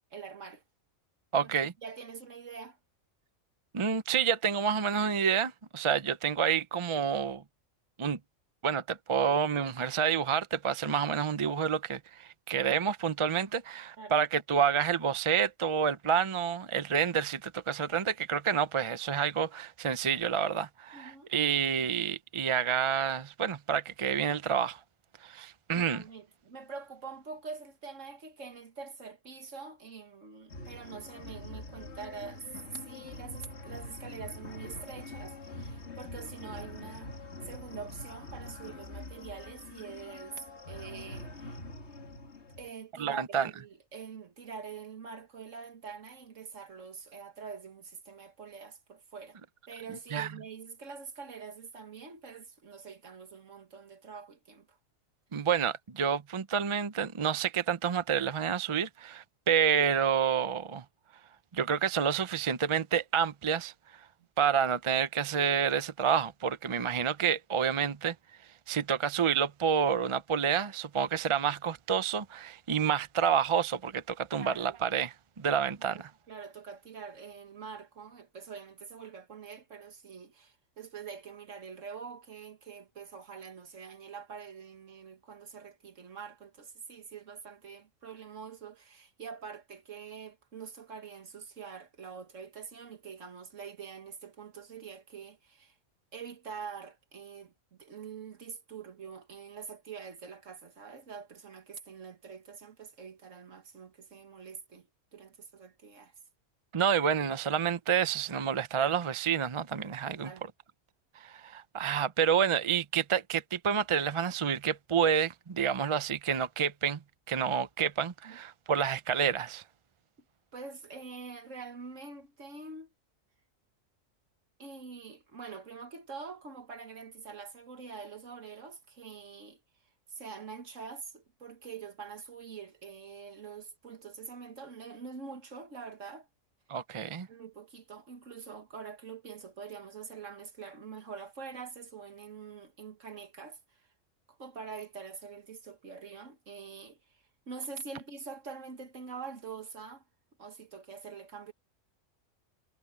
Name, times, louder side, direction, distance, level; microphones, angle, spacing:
voice 1, 0.1-0.6 1.4-2.8 14.0-14.2 20.9-21.3 25.7-32.5 32.8-37.1 37.4-41.6 42.6-49.4 49.7-54.8 64.2-64.3 74.4-74.8 75.9-95.8 96.1-97.5 97.8-104.9 105.1-106.1 110.1-110.5 118.2-118.4 120.5-122.9 124.6-129.6 130.1-136.3 137.3-143.8 144.3-147.0 147.5-150.0 150.4-151.5, right 5 dB, 65° right, 2.0 m, -45 dB
voice 2, 1.3-1.7 3.7-7.4 8.0-8.2 8.6-24.8 25.2-26.0 43.0-43.5 49.9-50.3 55.3-60.8 61.5-63.7 64.4-68.1 68.7-76.1 106.7-110.3 111.2-117.0 117.3-119.6 136.7-137.3, right 7 dB, 35° right, 0.5 m, -29 dB
sound 1, 30.5-42.7, left 2 dB, 55° left, 2.5 m, -44 dB
omnidirectional pair, 1.4 m